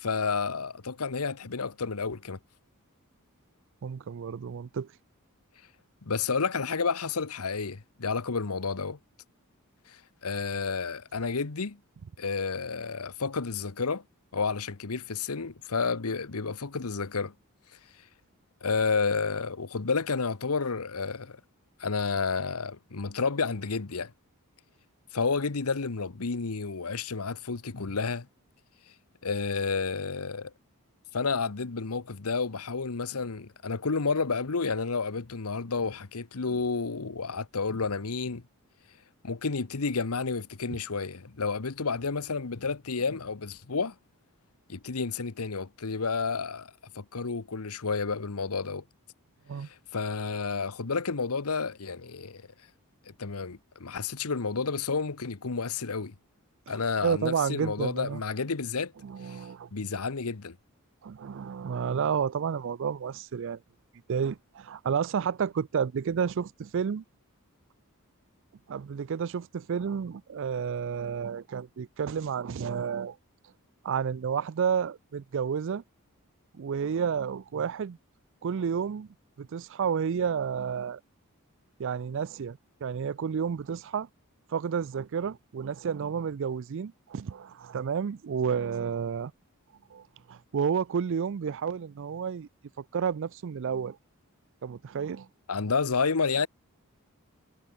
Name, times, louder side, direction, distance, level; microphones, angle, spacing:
voice 1, 0.0-2.4 6.0-9.0 9.9-11.8 12.2-14.0 14.3-17.3 18.6-21.4 21.8-24.1 25.1-28.3 29.2-30.5 31.1-38.4 39.2-43.9 44.7-48.8 49.6-52.4 53.1-56.1 56.7-58.9 59.2-59.4 59.7-60.6 95.5-96.5, left 4 dB, 80° left, 1.0 m, -30 dB
voice 2, 3.8-4.9 40.7-40.8 49.5-49.7 56.7-56.8 57.0-58.2 59.0-59.7 61.0-63.6 64.1-67.0 68.7-73.2 73.8-75.8 76.5-78.0 78.4-79.1 79.4-81.0 81.8-84.1 84.5-89.3 89.9-90.0 90.3-92.5 92.8-94.0 94.6-95.3, right 7 dB, 60° right, 0.4 m, -31 dB
head